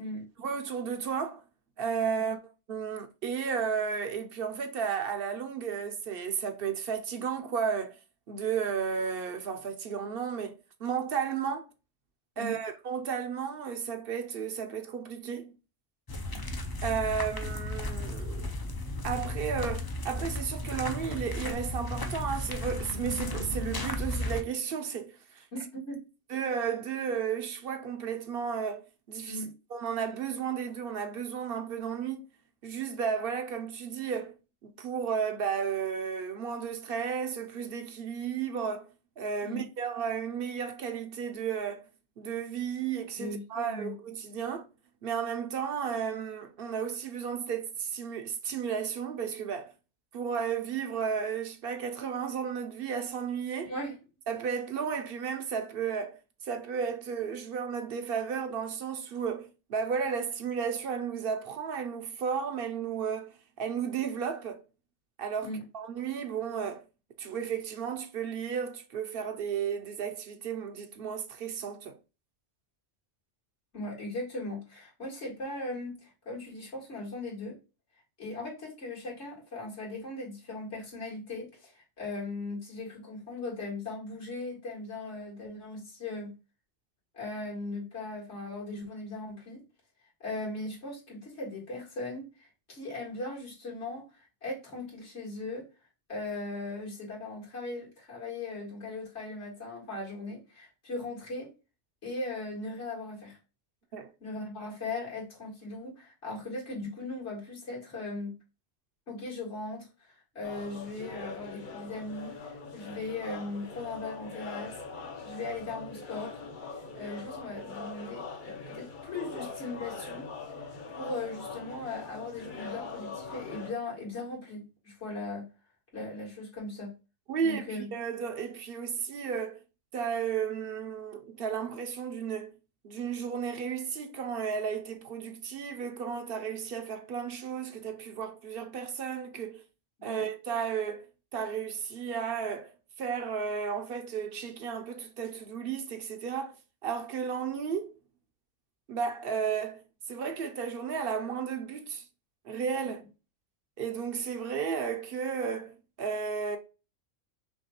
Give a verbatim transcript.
vois autour de toi. Euh, et, euh, et puis en fait, à, à la longue, euh, c'est, ça peut être fatigant, quoi, euh, de, euh, enfin fatigant non, mais mentalement, euh, Mhm. mentalement, euh, ça peut être, ça peut être compliqué. Euh, après, euh, après c'est sûr que l'ennui, il, est- il reste important, hein, c'est, vrai- mais c'est, c'est le but aussi de la question, c'est deux, euh, deux euh, choix complètement euh, difficiles. Mm. On en a besoin des deux, on a besoin d'un peu d'ennui. Juste, bah voilà, comme tu dis, euh, pour euh, bah, euh, moins de stress, plus d'équilibre, euh, Mm. meilleure, euh, une meilleure qualité de, euh, de vie, De vie, et cetera euh, au ouais. quotidien. Mais en même temps, euh, on a aussi besoin de cette stimu- stimulation parce que bah, pour euh, vivre, euh, je sais pas, quatre-vingts ans de notre vie à s'ennuyer, Ouais. ça peut être long et puis même ça peut, ça peut être euh, joué en notre défaveur dans le sens où euh, bah voilà, la stimulation, elle nous apprend, elle nous forme, elle nous, euh, elle nous développe. Alors que Mm. l'ennui, bon, euh, tu, effectivement, tu peux lire, tu peux faire des, des activités dites moins stressantes. Ouais, exactement. Moi, c'est pas, euh, comme tu dis, je pense qu'on a besoin des deux. Et en fait, peut-être que chacun, enfin, ça va dépendre des différentes personnalités. Euh, si j'ai cru comprendre, t'aimes bien bouger, t'aimes bien, euh, t'aimes bien aussi euh, euh, ne pas, enfin, avoir des journées bien remplies. Euh, mais je pense que peut-être il y a des personnes qui aiment bien justement être tranquille chez eux. Euh, je sais pas, par exemple, travailler, travailler euh, donc aller au travail le matin, enfin la journée, puis rentrer et euh, ne rien avoir à faire. Ouais. Ne rien avoir à faire, être tranquillou. Alors que peut-être que du coup, nous, on va plus être, euh, ok, je rentre, euh, je vais euh, avoir des, des amis, je vais euh, me prendre un verre en terrasse, je vais aller faire mon sport. Euh, je pense qu'on va demander euh, peut-être plus de stimulation pour euh, justement euh, avoir des journées bien productives et, et bien, et bien remplies. Je vois la, la, la chose comme ça. Oui, et Donc, puis, euh, euh, dans- et puis aussi, euh, t'as, euh, t'as l'impression d'une, d'une journée réussie quand elle a été productive, quand t'as réussi à faire plein de choses, que t'as pu voir plusieurs personnes, que euh, t'as, euh, t'as réussi à euh, faire, euh, en fait, euh, checker un peu toute ta to-do list, et cetera. Alors que l'ennui, bah, euh, c'est vrai que ta journée, elle a moins de buts réels. Et donc, c'est vrai euh, que... euh,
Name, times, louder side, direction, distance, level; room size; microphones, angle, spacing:
voice 1, 0.4-1.4 1.8-2.4 2.7-7.9 8.3-11.7 12.4-15.5 16.8-18.5 19.0-25.4 26.3-29.4 29.7-32.3 32.6-34.3 34.6-38.9 39.2-41.8 42.2-44.6 45.0-49.7 50.1-53.7 54.3-56.2 56.4-64.6 65.2-66.8 67.2-72.0 103.9-104.1 127.3-129.6 129.9-132.5 132.8-139.6 140.0-141.0 141.3-142.7 143.0-146.5 146.8-147.9 148.9-149.8 150.1-152.0 152.4-153.0 153.8-156.6, right 7 dB, 60° right, 0.8 m, -33 dB
sound 1, 16.1-24.4, left 1 dB, 35° left, 0.3 m, -34 dB
voice 2, 25.5-26.0 29.3-29.5 39.4-39.7 43.2-44.0 53.6-54.0 65.4-65.6 73.7-77.6 78.2-86.3 87.1-89.6 90.2-95.7 96.1-101.5 102.0-103.4 104.2-108.3 109.1-114.8 115.2-116.4 116.9-118.3 118.7-120.3 120.6-125.5 125.9-126.9 127.4-127.9 140.0-140.2 152.8-152.9, left 2 dB, 75° left, 2.3 m, -38 dB
sound 2, 110.4-123.7, left 4 dB, 50° left, 0.8 m, -42 dB
5.6 x 2.3 x 2.9 m
omnidirectional pair, 1.2 m